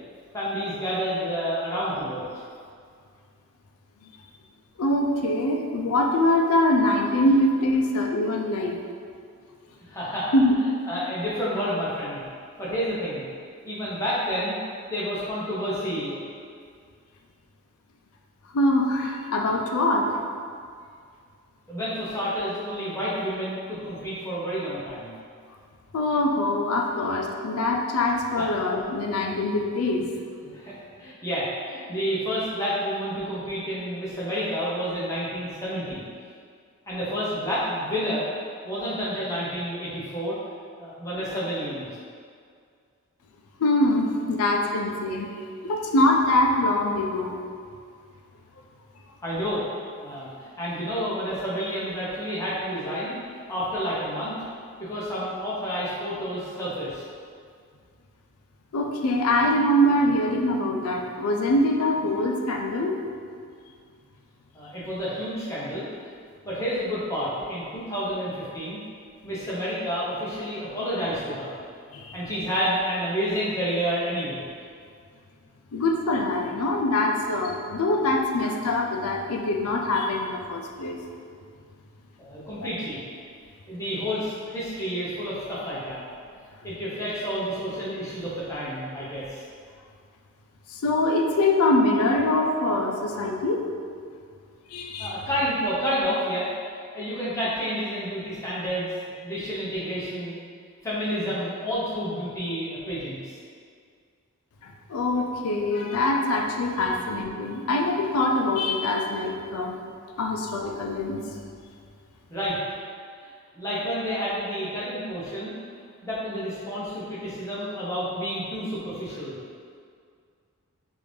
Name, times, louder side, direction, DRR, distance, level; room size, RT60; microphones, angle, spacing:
voice 1, 0.3-2.2 9.9-10.3 10.9-12.2 12.6-13.2 13.6-14.6 14.9-16.2 21.7-25.1 28.3-28.4 30.4-36.0 36.9-38.3 38.6-40.4 40.8-41.9 49.2-49.6 50.0-53.2 53.5-54.3 54.8-57.0 64.5-65.9 66.4-68.8 69.2-71.5 72.1-74.4 82.2-83.0 83.7-86.0 86.6-89.4 95.0-96.5 96.9-100.4 100.8-103.4 106.8-107.0 112.3-112.6 113.2-113.3 113.5-115.5 116.0-119.3, equal, 15° left, -9 dB, 0.7 m, -29 dB
voice 2, 4.8-8.8 10.3-10.5 18.5-20.1 25.9-30.1 43.6-45.3 45.6-47.4 58.7-62.9 71.9-72.1 75.7-81.0 82.6-82.7 90.7-93.6 94.7-95.2 104.6-109.8 110.2-111.2, left 1 dB, 85° left, 2 dB, 0.4 m, -23 dB
3.5 x 2.5 x 3.2 m, 2.2 s
head